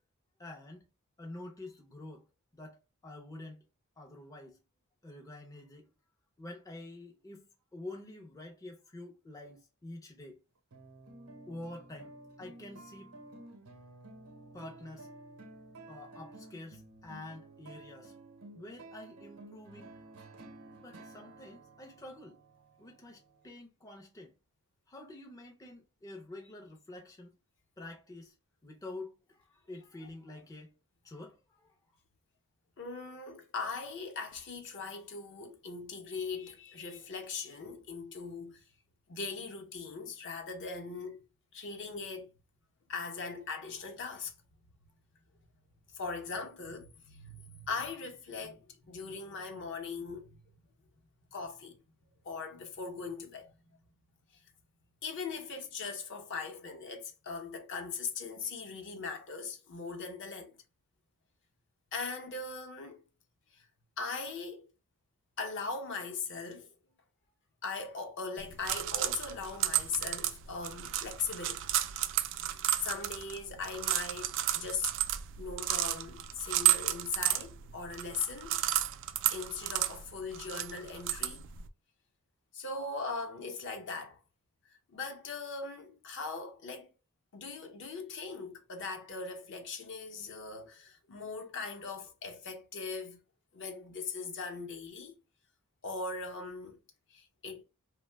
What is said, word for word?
and uh, notice growth that I wouldn't otherwise recognize it. When I if only write a few lines each day over time, I can see partners, uh, upscales and areas where I improving, but sometimes I struggle with my staying constant. How do you maintain a regular reflection practice without it feeling like a chore? Mm, I actually try to integrate reflection into daily routines rather than treating it as an additional task. For example, I reflect during my morning coffee or before going to bed. Even if it's just for five minutes, um, the consistency really matters more than the length. And um, I allow myself I uh, uh, like I also allow myself um, flexibility. Some days I might just note a single insight or a lesson instead of a full journal entry. So um, it's like that. But um, how like do you do you think that uh, reflection is uh, more kind of effective when this is done daily, or um, it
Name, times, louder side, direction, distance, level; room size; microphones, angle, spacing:
voice 1, 0.4-0.8 1.2-3.7 4.0-4.6 5.0-5.9 6.4-10.4 11.5-13.2 14.5-15.1 15.9-18.1 18.5-19.9 20.8-22.4 22.8-24.3 24.9-27.4 27.8-28.3 28.6-30.8 31.0-31.8, left 2 dB, 15° left, 0.4 m, -48 dB
sound 1, 10.7-23.5, right 2 dB, 80° right, 0.7 m, -52 dB
voice 2, 32.8-38.6 39.1-41.2 41.5-42.3 42.9-44.3 45.9-50.4 51.3-51.8 52.2-53.8 54.3-54.5 55.0-60.5 61.9-63.0 63.5-63.7 64.0-64.7 65.4-66.7 67.6-71.7 72.5-74.9 75.4-78.6 79.3-81.4 82.5-84.2 84.9-86.9 87.3-93.2 93.5-95.1 95.8-96.8 97.1-97.6, left 4 dB, 55° left, 0.6 m, -40 dB
sound 2, 68.4-81.7, right 13 dB, 60° right, 0.3 m, -33 dB
2.7 x 2.0 x 3.2 m
head